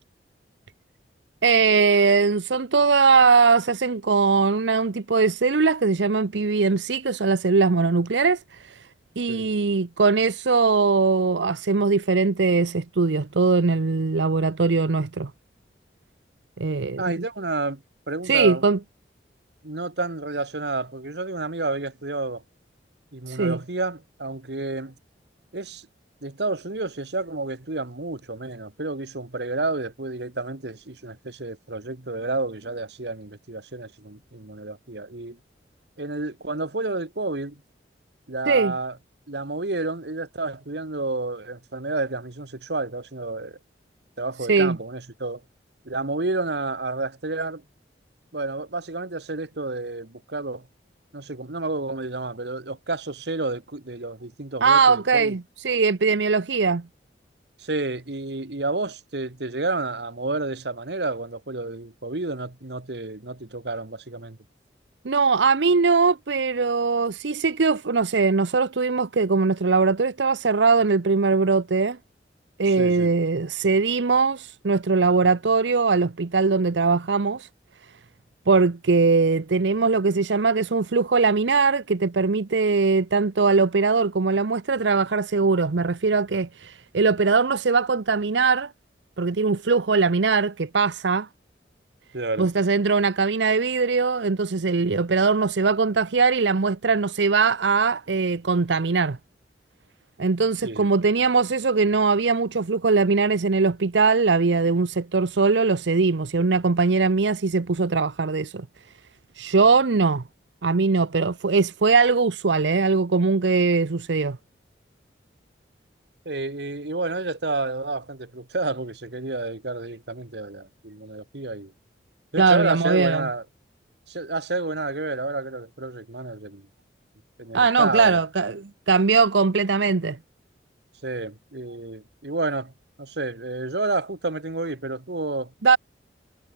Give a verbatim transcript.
Eh, son todas, se hacen con una- un tipo de células que se llaman P B M C, que son las células mononucleares, Sí. y con eso hacemos diferentes estudios, todo en el laboratorio nuestro. Eh, Ah, y tengo una sí, pregunta con- no tan relacionada, porque yo tengo una amiga que había estudiado sí. inmunología, aunque es de Estados Unidos y allá como que estudian mucho menos. Creo que hizo un pregrado y después directamente hizo una especie de proyecto de grado que ya le hacían investigaciones en inmunología. Y en el, cuando fue lo del COVID, Sí, la, la movieron, ella estaba estudiando enfermedades de transmisión sexual, estaba haciendo eh, trabajo de sí, campo con eso y todo. La movieron a, a rastrear, bueno, básicamente hacer esto de buscar los, no sé, cómo- no me acuerdo cómo se llama, pero los casos cero de, cu- de los distintos brotes ah, del ok, COVID. sí, epidemiología. Sí, y, y a vos te, te llegaron a, a mover de esa manera cuando fue lo del COVID, o no, no te, no te tocaron, básicamente. No, a mí no, pero sí sé que, of- no sé, nosotros tuvimos que, como nuestro laboratorio estaba cerrado en el primer brote, Sí, sí. eh, cedimos nuestro laboratorio al hospital donde trabajamos porque tenemos lo que se llama que es un flujo laminar que te permite tanto al operador como a la muestra trabajar seguros. Me refiero a que el operador no se va a contaminar porque tiene un flujo laminar que pasa. Vos Claro. estás dentro de una cabina de vidrio, entonces el operador no se va a contagiar y la muestra no se va a eh, contaminar. Entonces, Sí, sí. como teníamos eso, que no había muchos flujos laminares en el hospital, había de un sector solo, lo cedimos y a una compañera mía sí se puso a trabajar de eso. Yo no, a mí no, pero fue, es, fue algo usual, ¿eh? Algo común que sucedió. Eh, y, y bueno, ella estaba la verdad, bastante frustrada porque se quería dedicar directamente a la inmunología y de hecho Claro, ahora la hace algo de movieron. nada, se- hace algo de nada que ver, ahora creo que es Project Manager en, en el Ah, no, Estado. claro, ca- cambió completamente. Sí, y, y bueno, no sé, eh, yo ahora justo me tengo que ir, pero estuvo,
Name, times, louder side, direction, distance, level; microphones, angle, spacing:
voice 1, 1.4-8.8 9.2-15.3 16.6-17.0 18.3-18.8 23.3-23.6 38.5-38.7 44.5-44.8 54.6-56.8 65.0-72.0 72.6-77.5 78.5-88.7 89.2-91.3 92.4-99.2 100.2-108.7 109.4-110.2 110.6-114.4 122.4-123.3 127.5-130.2 135.6-135.8, right 4 dB, 90° right, 0.7 m, -21 dB
voice 2, 17.0-18.6 19.6-22.4 23.1-24.9 25.5-25.9 26.2-35.4 36.0-37.6 38.3-39.0 39.3-43.6 44.2-45.4 45.8-47.6 48.3-50.7 51.1-55.4 57.6-64.4 72.7-73.1 92.1-92.5 100.6-100.9 116.2-121.7 122.3-123.4 124.1-126.7 127.4-128.2 131.0-132.7 133.0-135.5, right 3 dB, 70° right, 1.6 m, -30 dB
head